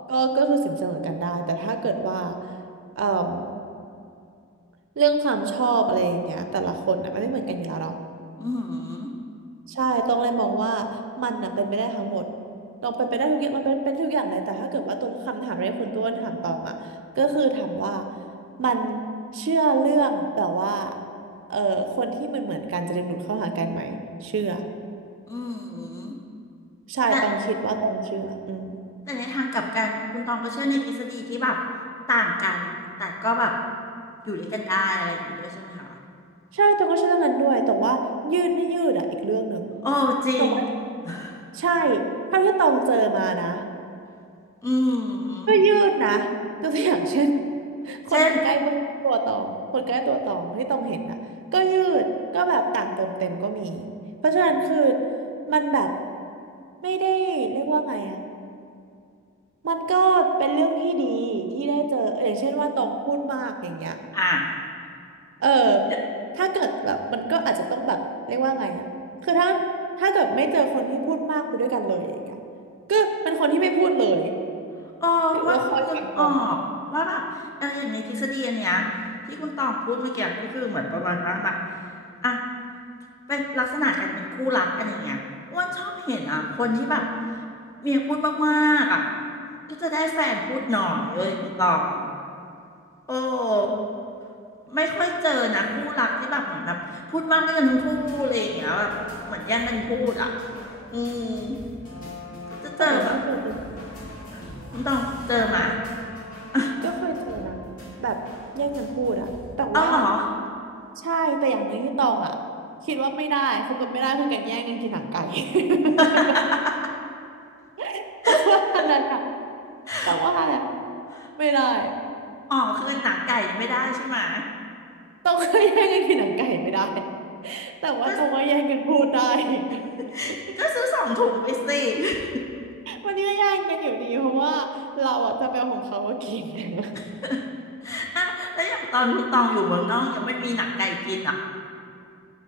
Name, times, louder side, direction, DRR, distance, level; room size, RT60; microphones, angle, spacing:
voice 1, 0.1-2.3 3.0-3.5 5.0-8.0 9.7-10.9 11.2-12.2 12.8-16.7 17.2-18.0 18.6-19.0 19.3-20.9 21.5-24.6 26.9-28.8 36.5-38.0 38.2-39.7 40.4-40.6 41.5-42.0 42.3-43.6 45.5-46.3 46.6-47.3 47.9-51.1 51.5-52.1 52.3-53.9 54.2-55.0 55.5-55.9 56.8-58.2 59.6-64.0 65.4-65.8 66.4-68.0 68.3-68.9 69.2-69.6 70.0-72.4 72.9-74.3 75.3-75.9 76.2-76.5 102.8-103.8 105.4-105.5 106.8-107.6 108.0-108.2 108.5-109.3 109.6-110.1 111.0-112.3 112.9-116.0 117.8-119.2 120.1-120.7 121.4-122.0 125.2-127.0 127.4-129.9 132.9-134.7 135.0-136.9, right 4 dB, 70° right, 7 dB, 0.4 m, -23 dB
voice 2, 8.4-9.1 24.5-24.7 25.3-26.1 27.1-27.2 29.1-31.6 32.1-33.5 34.3-36.0 39.8-40.7 41.0-41.4 44.6-45.5 48.1-48.4 64.1-64.5 75.0-76.6 76.9-78.9 79.3-81.6 82.2-82.4 83.3-85.2 85.5-87.0 87.8-89.0 89.8-92.1 93.1-93.7 94.7-98.9 99.3-100.3 100.9-101.6 102.6-103.2 104.3-104.4 104.7-105.8 106.5-106.8 109.7-110.3 116.0-116.7 118.2-118.5 118.8-118.9 119.9-120.1 121.1-121.3 122.5-124.4 127.5-127.6 128.0-128.2 130.1-132.4 136.9-137.4 137.8-141.3, left 1 dB, 15° left, 2 dB, 0.4 m, -25 dB
sound 1, 97.7-109.5, left 1 dB, 40° left, 1.4 m, -41 dB
6.7 x 4.0 x 4.7 m, 2.4 s
head